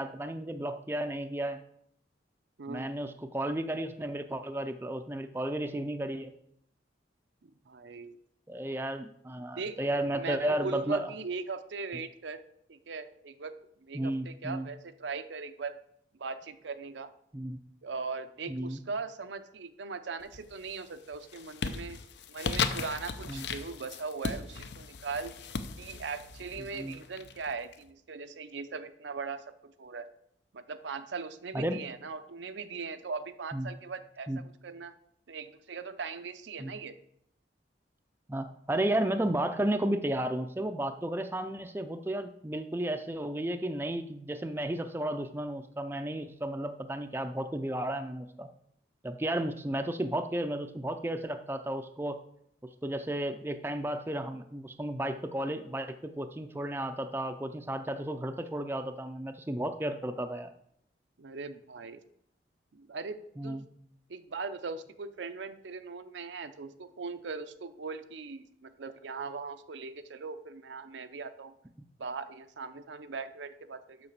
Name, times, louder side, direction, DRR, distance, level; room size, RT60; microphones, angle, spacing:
voice 1, 0.0-1.6 2.7-6.3 8.5-11.1 13.9-14.7 17.3-17.6 18.5-18.8 23.3-23.5 26.6-27.0 31.5-31.8 33.5-33.7 34.3-34.4 36.6-36.7 38.3-48.5 49.0-52.2 52.6-60.5 63.4-63.7, right 1 dB, 10° right, 7 dB, 0.4 m, -33 dB
voice 2, 7.7-8.2 9.4-9.8 10.1-12.4 12.7-13.5 13.8-15.7 16.2-17.1 17.8-22.0 22.3-25.3 25.8-30.1 30.5-34.9 35.3-37.0 61.2-62.0 62.7-63.6 64.1-71.5 72.0-74.1, right 4 dB, 80° right, 9 dB, 0.6 m, -40 dB
sound 1, 20.3-20.7 21.1-27.7, left 5 dB, 70° left, 0.6 m, -37 dB
7.0 x 5.9 x 6.6 m, 0.72 s
head